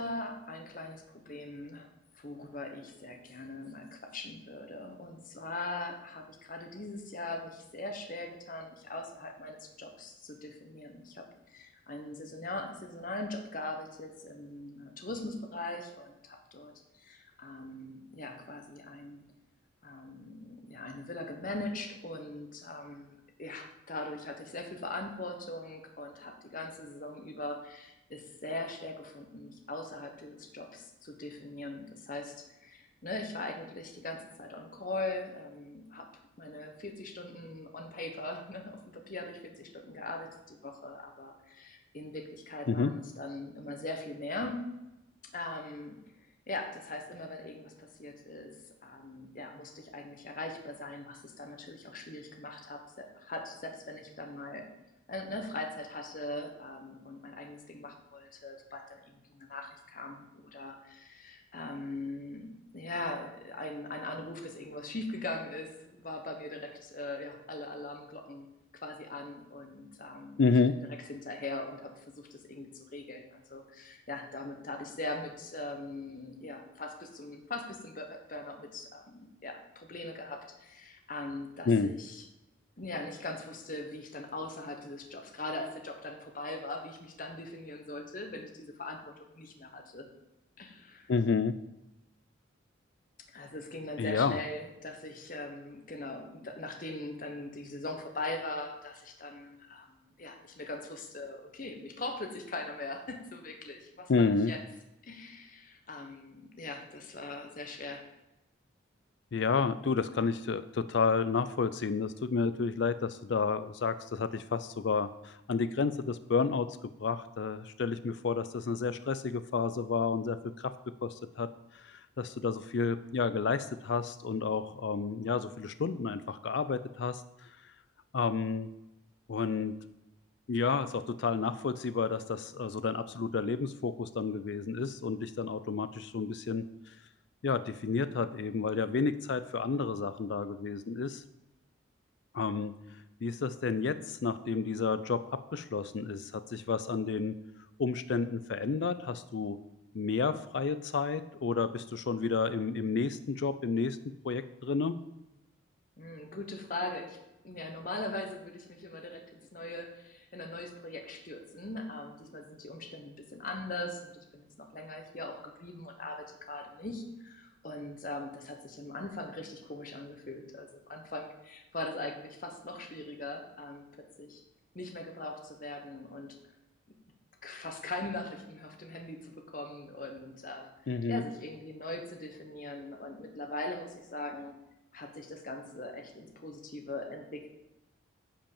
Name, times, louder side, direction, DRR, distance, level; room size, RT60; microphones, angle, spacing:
voice 1, 0.0-1.9 2.1-19.2 19.8-36.1 36.4-44.6 45.3-46.0 46.5-48.6 48.8-54.6 55.1-68.5 68.8-70.4 70.7-70.8 71.1-82.2 82.8-90.0 90.6-91.1 93.3-104.6 105.0-108.0 156.0-157.2 157.4-174.4 174.7-176.4 177.4-184.5 184.9-187.5, left 2 dB, 40° left, 5 dB, 1.1 m, -41 dB
voice 2, 70.4-70.7 81.7-81.9 91.1-91.6 94.0-94.4 104.1-104.5 109.3-120.7 121.0-121.5 121.7-127.7 128.1-128.7 129.3-129.7 130.5-137.0 137.4-141.2 142.3-142.7 143.2-147.3 147.8-149.6 149.9-154.0 154.2-155.0 180.9-181.2, left 5 dB, 60° left, 13 dB, 0.4 m, -31 dB
10.0 x 5.3 x 7.1 m, 0.92 s
head